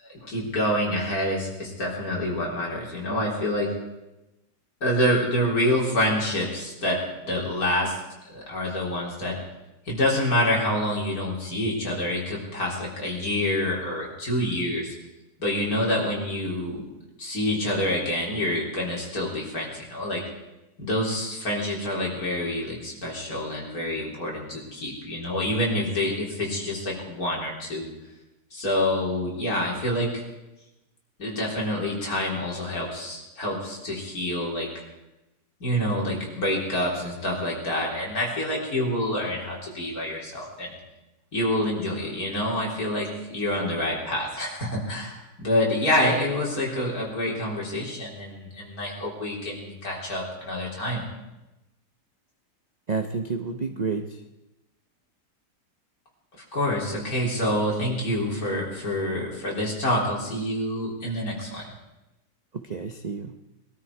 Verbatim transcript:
keep going ahead is is definitely what matters. You know, I feel like uh, the the real friendships that that last are the ones that it doesn't matter how long you don't see each other. It could pass like a year or two years, but you know that when you see each other again, you're gonna still be friends. You know, like those friendships are like very like special and very important to keep. You know, even if they if it's just like one or two. So yeah, I feel like definitely time also helps helps to heal like you know like breakups and stuff like that, and I feel like you will learn how to be by yourself and you will enjoy it. You know, I feel like you're on the right path. But yeah, it, it was like a, a great conversation, and and I hope we can catch up another time. Yeah, I think it would be great. Of course. Okay, so thank you for for for this talk. I'll see you in the next one. Okay, I see you.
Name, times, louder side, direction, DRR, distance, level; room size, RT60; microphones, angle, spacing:
voice 1, 0.0-3.7 4.8-8.0 8.3-9.4 9.9-14.9 15.4-16.9 17.2-20.2 20.8-27.9 28.5-30.2 31.2-34.7 35.6-40.8 41.3-51.0 56.5-61.6, left 1 dB, 60° left, -3 dB, 4.2 m, -27 dB
voice 2, 52.9-54.2 62.6-63.4, right 4 dB, 45° right, 6 dB, 0.5 m, -30 dB
21.5 x 13.0 x 4.8 m, 0.97 s
omnidirectional pair, 1.8 m